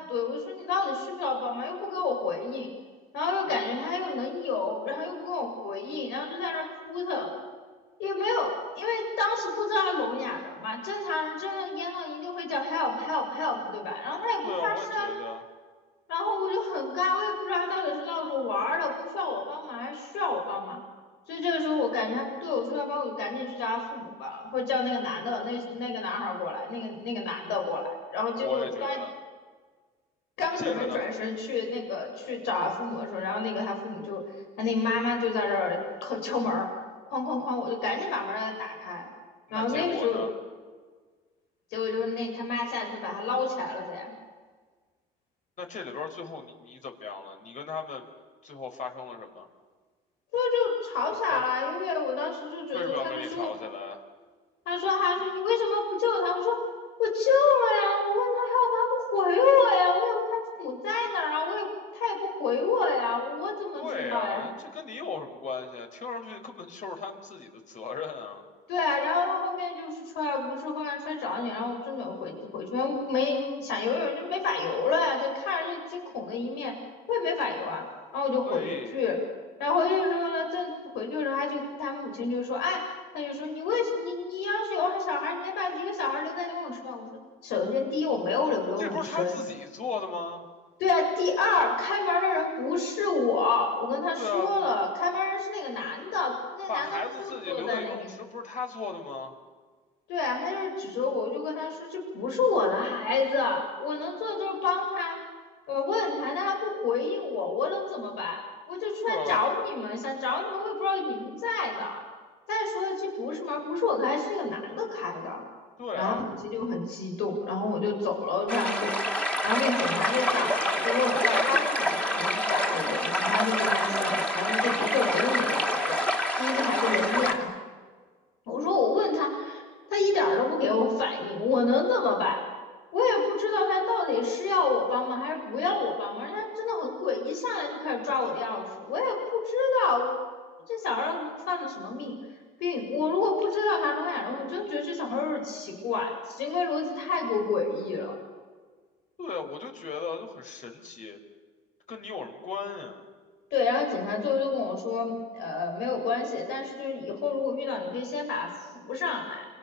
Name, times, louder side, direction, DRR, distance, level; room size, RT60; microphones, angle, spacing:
voice 1, 0.0-2.7 3.1-7.3 8.0-15.1 16.1-20.8 21.3-29.0 30.4-34.2 34.6-36.7 37.1-39.1 39.5-40.2 41.7-44.1 50.3-53.5 54.7-56.6 57.0-64.4 68.7-76.8 77.1-77.8 78.1-79.2 79.6-87.0 87.4-89.3 90.8-98.0 100.1-105.2 105.7-108.4 108.7-112.0 112.5-115.4 115.9-116.1 116.4-118.9 119.4-126.0 126.4-127.5 128.5-132.4 132.9-140.2 140.7-142.1 142.6-148.1 153.5-159.5, left 4 dB, 85° left, 2 dB, 7.5 m, -28 dB
voice 2, 14.4-15.4 25.2-25.5 28.4-29.1 30.6-31.0 39.5-40.3 45.6-48.1 48.4-49.5 51.3-51.5 52.7-54.0 63.7-68.4 78.5-79.0 88.8-90.4 94.2-94.6 96.7-99.4 109.1-109.4 115.8-116.3 126.5-127.3 149.2-151.2 151.9-153.0, left 5 dB, 45° left, 5 dB, 4.8 m, -36 dB
sound 1, 118.5-127.3, equal, 5° left, 3.3 m, -27 dB
29.5 x 26.5 x 7.0 m, 1.5 s
cardioid pair, 110°, 17 cm